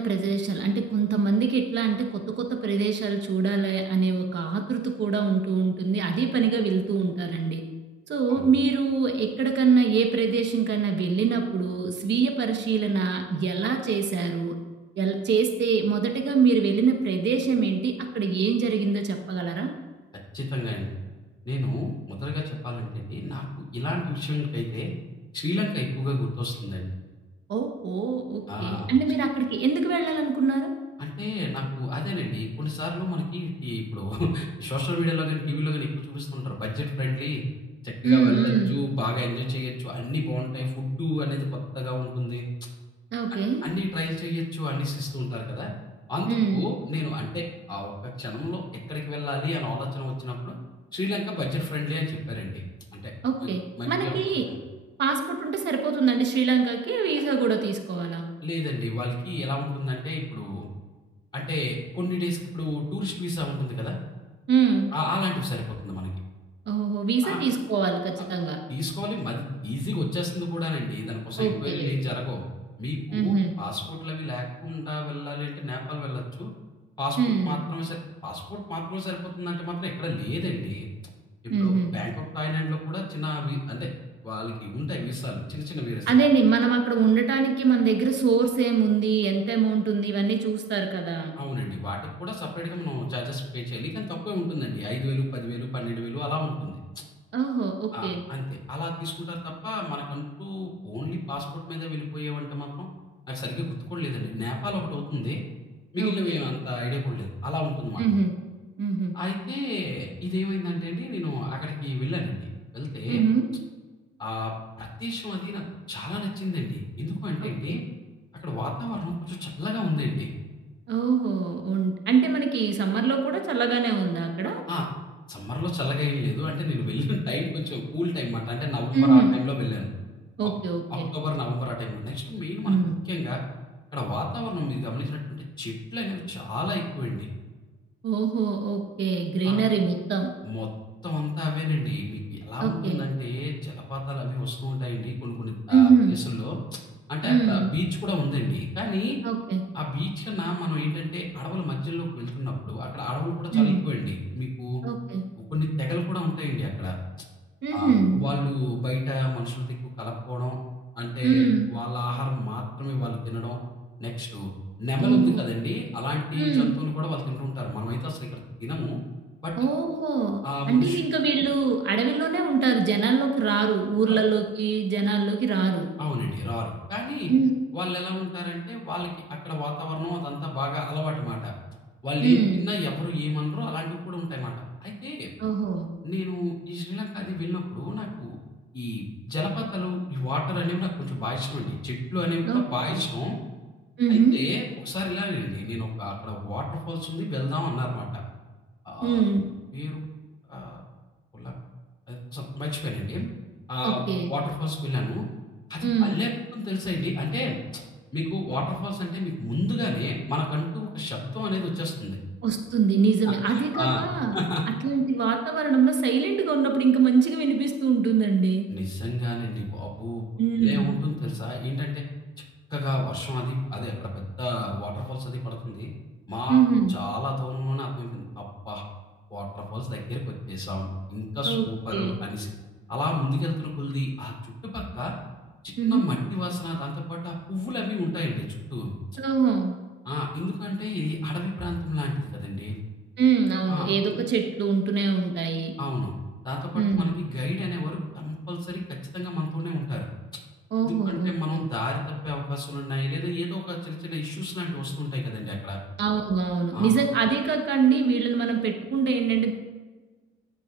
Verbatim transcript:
ప్రదేశాలు అంటే కొంతమందికి ఎట్లా అంటే కొత్త కొత్త ప్రదేశాలు చూడాలి అనే ఒక ఆతృత కూడా ఉంటూ ఉంటుంది. అదే పనిగా వెళ్తూ ఉంటారండి. సో, అవును. మీరు ఎక్కడికన్నా ఏ ప్రదేశంకన్నా వెళ్ళినప్పుడు స్వీయ పరిశీలన ఎలా చేశారు? ఎల్ చేస్తే మొదటగా మీరు వెళ్ళిన ప్రదేశం ఏంటి? అక్కడ ఏం జరిగిందో చెప్పగలరా? ఖచ్చితంగా అండి. నేను మొదటగా చెప్పాలంటే అండి, నాకు ఇలాంటి విషయంకైతే శ్రీలంక ఎక్కువగా గుర్తొస్తుందండి. ఓహో! ఓకే. ఆ! అంటే మీరక్కడికి ఎందుకు వెళ్ళాలనుకున్నారు? అంటే నాకు అదేనండి. కొన్ని సార్లు మనకి ఈ ఇప్పుడు సోషల్ మీడియాలో గాని, టీవీలో గాని ఎక్కువ చూపిస్తుంటారు. బడ్జెట్ ఫ్రెండ్లీ చక్కగా హ్మ్. హ్మ్. వెళ్ళొచ్చు, బాగా ఎంజాయ్ చేయొచ్చు, అన్నీ బావుంటాయి. ఫుడ్డు అనేది కొత్తగా ఉంటుంది. అన్ ఓకే. అన్నీ ట్రై చేయొచ్చు అనేసి ఇస్తూ ఉంటారు కదా! అందుకు హ్మ్. నేను అంటే ఆ ఒక్క క్షణంలో ఎక్కడికి వెళ్ళాలి అని ఆలోచన వచ్చినప్పుడు శ్రీలంక బడ్జెట్ ఫ్రెండ్లీ అని చెప్పారండి. అంటే మం ఓకే. మంచిగా మనకి హ్మ్. పాస్‌పోర్ట్ ఉంటే సరిపోతుందండి శ్రీలంకకి? వీసా గూడా తీసుకోవాలా? లేదండి. వాళ్ళకి ఎలా ఉంటుందంటే ఇప్పుడు అంటే కొన్ని డేస్‌కి ఇప్పుడు టూరిస్ట్ వీసా ఉంటుంది కదా! హ్మ్. ఆ! అలాంటివి సరిపోతుంది మనకి. ఓహో! వీసా ఆ! తీసుకోవాలి ఆ! ఖచ్చితంగా. తీసుకోవాలి. మరి ఈజీగా వచ్చేస్తుంది కూడానండి. దానికోసం ఓకే. ఎంక్వైరీలు ఏం జరగవు. మీకు హుహు. పాస్‌పోర్ట్‌లవి లేకుండా వెళ్ళాలి అంటే నేపాల్ వెళ్ళొచ్చు. పాస్‌పోర్ట్ హ్మ్. మాత్రమే సరి పాస్‌పోర్ట్ మాత్రమే సరిపోతుందంటే మాత్రం ఎక్కడ లేదండి. ఇప్పుడు హుహు. బ్యాంకాక్, థాయిలాండ్‌లో కూడా చిన్న వి అంటే వాళ్ళకి ఉంటాయి వీసాలు. చిన్న చిన్న వీసాలు. అదేండి. మనం అక్కడ ఉండటానికి మన దగ్గర సోర్స్ ఏముంది? ఎంత అమౌంట్ ఉంది? ఇవన్నీ చూస్తారు కదా! అవునండి. వాటికి కూడా సెపరేట్‌గా మనం చార్జెస్ పే చేయాలి. కానీ తక్కువే ఉంటుందండి. ఐదు వేలు, పది వేలు, పన్నెండు వేలు అలా ఉంటుంది. ఓహో! ఆ! ఓకే. అంతే. అలా తీసుకుంటారు తప్ప మనకంటూ ఓన్లీ పాస్‌పోర్ట్ మీదే వెళ్ళిపోయామంటే మాత్రం నాకు సరిగ్గా గుర్తు కూడా లేదండి. నేపాల్ ఒకటవుతుంది. మిగిలినవి ఓకే. అంత ఐడియా కూడా లేదు. అలా ఉంటుందన్నమాట. హుహు. హుహు. అయితే ఇదేమైందంటే అండి నేను అక్కడికి వెళ్ళానండి. వెళ్తే హుహు. ఆ ప్రదేశం అది నాకు చాలా నచ్చిందండి. ఎందుకు అంటే అండి ఓకే. అక్కడ వాతావరణం కొంచెం చల్లగా ఉందండి. ఓహో! ఉన్ అంటే మనకి సమ్మర్‌లో కూడా చల్లగానే ఉందా అక్కడ? ఆ! సమ్మర్‌లో చల్లగా ఏం లేదు. అంటే నేను వెళ్ళిన టైం కొంచెం కూల్ టైమ్ మాట. అంటే నవంబర్ ఆ హుహు. టైంలో వెళ్ళాను. అక్ ఓకే. ఓకే. అక్టోబర్, నవంబర్ ఆ టైంలో. నెక్స్ట్ మెయిన్ మనకు హ్మ్. ముఖ్యంగా అక్కడ వాతావరణం మీరు గమనించినట్టుంటే చెట్లనేవి చాలా ఎక్కువండి. ఓహో! ఓకే. ఆ! గ్రీనరీ మొత్తం. మొత్తం అంతా అవేనండి. మీకు ఎలా ఓకే. ఉంటుందంటే జలపాతాలవి వస్తూ ఉంటాయండి కొన్ని కొన్ని ఆహ్, హుహు. ప్లేసుల్లో. అంటే అక్కడ హ్మ్. బీచ్ కూడా ఉందండి. కానీ ఓకే. ఆ బీచ్ కన్నా మనం ఏంటంటే అడవుల మధ్యలోకి వెళ్తున్నప్పుడు అక్కడ అడవులు కూడా చాలా హ్మ్. ఎక్కువండి. మీకు ఓకే. కొన్ని తెగలు కూడా ఉంటాయండి అక్కడ. ఆ! హుహు. వాళ్ళు బయట మనుషులతో ఎక్కువ కలపకపోవడం. అంటే హ్మ్. వాళ్ళ ఆహారం మాత్రమే వాళ్ళు తినడం. నెక్స్టు నెమలుంది ఓహో! కదండీ! అలాంటి హ్మ్. జంతువులు కూడా వాళ్ళు తింటూ ఉంటారు. మనమైతే అసలు ఇక్కడ తినము. బట్ ఓహో! ఆ అంటే మనుషు ఇంక వీళ్ళు అడవిలోనే ఉంటారు. జనాల్లోకి రారు. ఆ! ఊర్లలోకి, జనాల్లోకి రారు. అవునండి. రారు. కానీ హ్మ్. వాళ్ళెలా ఉంటారంటే వాళ్ళకి అక్కడ వాతావరణం అదంతా బాగా అలవాటు మాట. వాళ్ళేం హ్మ్. తిన్నా ఎవరు ఏమనరు అలాంటివి కూడా ఉంటాయన్నమాట. అయితే ఓహో! నేను ఈ శ్రీలంక అది వెళ్ళినప్పుడు నాకు ఈ జలపాతాలు, ఈ వాటర్ అనేవి నాకు కొంచెం బా ఇష్టమండి. చెట్లు అనేవి కూడా బా ఓకే. ఇష్టం. హుహు. అయితే ఒకసారి ఇలానేనండి నేను ఒక అక్కడ వాటర్ ఫాల్స్ ఉంది వెళ్దాం అన్నారన్నమాట. ఆహ్, హ్మ్. పేరు ఆహ్, పుల్ల అది సం మర్చిపోయానండి. ఆ ఓకే. వాటర్ ఫాల్స్‌కి వెళ్ళాను. అది హ్మ్. భలే ఉంటుంది తెలుసా అండి. అంటే మీకు వాటర్ ఫాల్స్ అంటే మీకు ముందుగానే మనకంటూ ఒక శబ్దం అనేది వచ్చేస్తుంది. వస్తుంది. నిజమే. అదే ఆ! కాక అట్లాంటి వాతావరణంలో సైలెంట్‌గా ఉన్నప్పుడు ఇంకా మంచిగా వినిపిస్తూ ఉంటుందండి. నిజంగానండి బాబు! భలే హ్మ్. ఉంటుంది తెలుసా! ఏంటంటే చక్కగా వర్షం అది అదే అక్కడ పెద్ద వాటర్ ఫాల్స్ అది పడుతుంది. మాకు హుహు. చాలా దూరంలోనే అర్థమైపోయింది. అబ్బా! Water falls దగ్గరికొచ్చేసాం. ఇంకా ఓకే. సూపరు అనేసి. అలా ముందుకెళ్తున్న కొలిది ఆ చుట్టుపక్క చిన్న హుహు. మట్టి వాసన దాంతో పాటు ఆ పువ్వులవి ఉంటాయండి చుట్టూ. ఓహో! ఆ! ఎందుకంటే ఇది అడవి ప్రాంతం లాంటిది కదండీ! హ్మ్. అవును. ఆ! ఏదో ఒక చెట్లు ఉంటూనే ఉంటాయి. అవును. దాంతో పాటు హ్మ్. మనకి గైడ్ అనేవారు కంపల్సరీ ఖచ్చితంగా మనతోనే ఉంటారు. ఓహో! ఎందుకంటే మనం ఓకే. దారి తప్పే అవకాశాలున్నాయి. లేదా ఏదో ఒక చిన్న చిన్న ఇష్యూస్ లాంటివి వస్తుంటాయి కదండీ అక్కడ. అవును. అవును. ఆ! నిజం అదే కాకండి వీళ్ళని మనం పెట్టుకుంటే ఏంటంటే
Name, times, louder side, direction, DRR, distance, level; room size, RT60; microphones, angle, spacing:
voice 1, 0.0-7.6 8.1-14.5 15.0-19.7 27.5-30.7 38.0-38.8 43.1-43.7 46.3-46.7 53.2-54.5 55.0-58.3 64.5-64.9 66.7-68.6 71.4-72.2 73.1-73.5 77.2-77.6 81.5-81.9 86.1-91.3 97.3-98.2 106.0-106.5 108.0-108.3 108.8-109.2 113.1-113.5 117.4-117.8 120.9-124.6 128.9-129.3 130.4-131.1 132.7-133.0 138.0-140.3 142.6-143.0 145.7-146.2 147.2-147.7 149.2-149.7 153.5-153.8 154.8-155.3 157.6-158.3 161.2-161.7 165.0-165.4 166.3-166.8 169.6-170.4 170.7-175.9 177.3-177.5 182.2-182.7 185.4-185.9 192.4-192.6 192.9-193.0 194.0-194.4 199.0-199.5 203.8-204.3 205.8-206.2 212.4-214.3 214.7-218.7 220.4-221.0 226.5-227.0 231.5-232.2 235.8-236.1 239.2-239.8 243.2-245.7 246.7-247.1 250.7-251.4 256.0-259.5, right 5 dB, 60° right, 5 dB, 1.0 m, -24 dB
voice 2, 20.3-20.9 21.4-23.4 23.7-24.9 25.3-26.9 28.5-28.9 31.0-37.4 37.8-42.4 43.3-45.7 46.1-50.6 50.9-52.6 52.9-53.1 53.4-54.2 54.4-54.6 58.4-60.7 61.3-64.0 64.9-66.1 67.2-67.4 68.7-72.4 72.8-76.5 77.0-78.0 78.2-80.9 81.4-83.9 84.2-86.1 91.3-96.8 97.9-102.9 103.3-105.4 105.9-108.0 109.1-112.5 112.7-113.2 114.2-117.8 118.3-120.3 124.7-124.9 125.3-129.9 130.9-132.8 133.1-133.4 133.9-137.3 139.4-139.6 140.4-140.7 141.0-146.8 147.1-149.2 149.7-154.8 155.3-157.0 157.7-160.6 161.0-163.6 164.0-164.5 164.8-169.0 169.4-169.5 170.4-171.0 174.1-174.2 176.0-177.3 177.7-181.5 182.0-184.5 184.8-185.3 186.0-188.4 188.7-193.4 194.1-198.2 198.8-199.2 199.7-200.0 200.5-200.8 201.3-201.5 202.1-203.3 203.7-204.0 204.3-205.3 205.7-207.8 208.1-212.2 213.2-214.0 214.3-214.6 218.7-220.3 220.6-222.0 222.7-225.9 226.3-226.6 226.9-228.8 229.3-232.5 232.9-235.1 235.6-238.9 240.0-242.8 243.7-244.2 245.8-246.1 246.4-250.1 250.8-255.8 256.7-256.9, left 1 dB, 20° left, -3 dB, 2.9 m, -30 dB
16.5 x 6.0 x 2.3 m, 1.3 s
cardioid pair, 90°, 20 cm